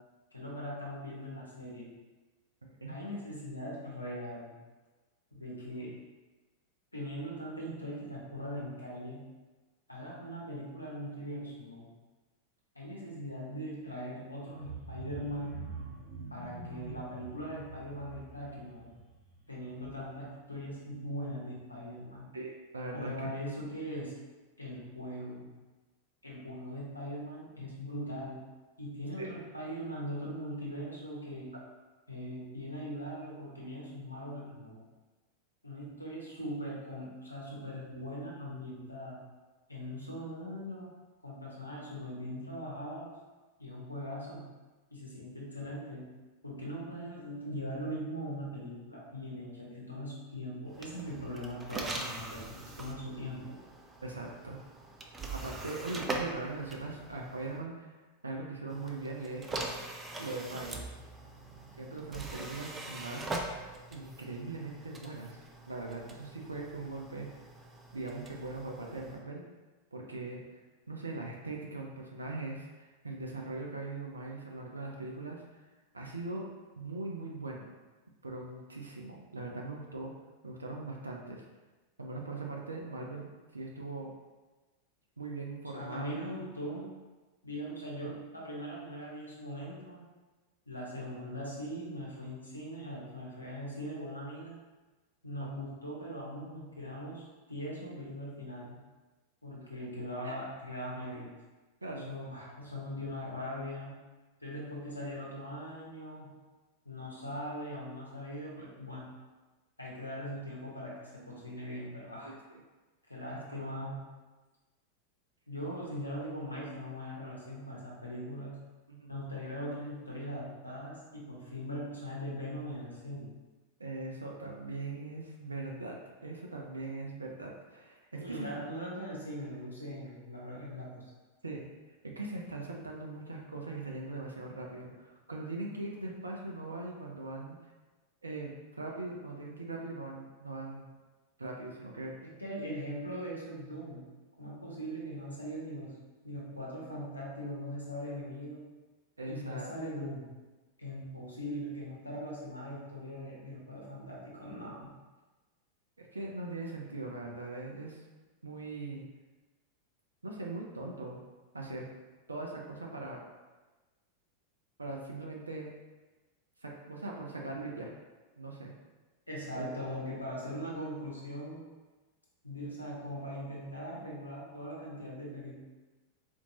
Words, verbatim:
hay necesidad real de que teniendo tanta historia que se curada en calle, hagas una película multiverso, ¿no? Hay necesidad de traer otros Spider-Man para que la película de Spider-Man destaque, ¿no? Teniendo tantas historias buenas de Spider-Man. La verdad que Prueba de eso que es el juego. El juego de Spider-Man es brutal y tiene sí, otro Spider-Man de otro multiverso que eh, viene a ayudarlo porque viene sumado al juego. Una historia súper, com- o sea, súper buena, ambientada en un solo mundo, con personajes súper bien trabajados y es un juegazo y se siente excelente. ¿Por qué no pueden llevar lo mismo a una película bien hecha, que tome su tiempo? Ese es mi problema con las películas, que toman su tiempo. exacto. Aparte de eso, ahora que mencionas a Spider-Man, algo que hicieron muy bien es lo de Spider-Man. Yo creo que fueron increíblemente buenas. La verdad, eso sí fue un golpe, digamos que bueno por parte de Marvel, porque, no sé, la estética, los personajes, el desarrollo que ha habido Miles a lo largo de las películas ha sido muy, muy bueno, pero muchísimo. La verdad me gustó, me gustaron bastantes. Al menos por esa parte, Marvel sí estuvo muy bien O sea, a mí informado. me gustó, digamos, o sea, yo la primera me la vi en su momento, la segunda sí, me fui en cine, a- me fui en cine con una amiga, nos gustó, pero ambos nos quedamos tiesos viendo el final, porque quedaba, quedaba a medias. Claro, Eso, ah, eso nos dio una rabia. Entonces después que salió el otro año, no sale, aún no ha salido, pues bueno, hay que darle su tiempo para que se cocine bien, pero ah, sí, sí. qué lástima. Yo, sinceramente, con Miles tengo buena relación con esas películas. Me Ujú. gustaría ver otras historias adaptadas y por fin ver personajes de Venom en el cine. Eso también es verdad. Eso también es verdad. Es que Y sí, una, no tanto en el cine, me gusta en, en la, en la cosa. sí, es que se están saltando muchas cosas y está yendo demasiado rápido. Cuando tienen que ir despacio no van y cuando van eh, rápido, cuando tienen que ir rápido no van, no van rápido, sino que Es que el, el ejemplo de eso es Doom. ¿Cómo es posible que no han salido ni los, ni los cuatro fantásticos, no se sabe el enemigo? Y después esa, sale Doom. Es imposible que no está relacionada la historia de, de los cuatro fantásticos. No. es que no tiene sentido, la verdad, es, es muy, no sé, muy tonto hacer toda esa cosa para, para simplemente, sac- o sea, por sacarlo y ya, no sé. Exacto, como que para hacer una conclusión, de- o sea, como para intentar arreglar toda la cantidad de películas.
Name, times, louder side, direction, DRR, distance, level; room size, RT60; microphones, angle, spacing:
voice 1, 0.3-1.9 2.9-4.5 5.3-6.0 6.9-9.2 9.9-11.9 12.7-15.6 16.3-18.9 19.5-22.3 22.9-24.1 24.6-25.5 26.2-28.4 28.8-31.6 32.1-34.8 35.6-39.2 39.7-40.9 41.2-43.2 43.6-44.5 44.9-46.1 46.4-53.6 85.7-86.9 87.4-90.0 90.7-94.6 95.2-98.8 99.4-101.3 101.9-103.9 104.4-106.3 106.8-109.1 109.8-112.3 113.1-114.0 115.5-118.6 119.1-123.3 128.2-131.1 142.2-144.0 144.4-145.9 146.2-148.7 149.3-150.3 150.8-154.9 169.3-171.6 172.4-175.6, equal, 85° left, -4 dB, 0.9 m, -40 dB
sound 1, 14.5-20.3 20.7-20.9 21.2-21.3, right 4 dB, 55° right, 1.0 m, -46 dB
voice 2, 22.3-23.3 29.2-29.3 31.5-31.6 54.0-54.6 55.4-57.9 58.2-59.5 60.2-60.9 61.8-63.3 63.9-65.4 65.7-67.3 67.9-69.4 69.9-70.6 70.9-75.6 75.9-76.5 76.8-77.7 78.2-80.1 80.4-81.4 82.0-84.1 85.2-86.2 88.0-88.1 95.4-95.5 100.2-100.3 101.8-102.1 112.2-112.6 113.3-113.4 118.9-119.1 123.8-128.6 131.4-137.6 138.2-140.9 141.4-142.1 149.2-149.7 156.0-158.0 158.4-159.0 160.2-161.2 161.5-161.9 162.3-163.2 164.8-165.7 166.6-167.9 168.4-168.7 169.5-169.7, right 2 dB, 75° right, 0 dB, 0.4 m, -40 dB
sound 2, 50.7-57.6 58.7-69.2, right 2 dB, 15° right, 0.4 m, -42 dB
4.3 x 2.7 x 2.8 m, 1.2 s
figure-of-eight pair, 90°, 0 cm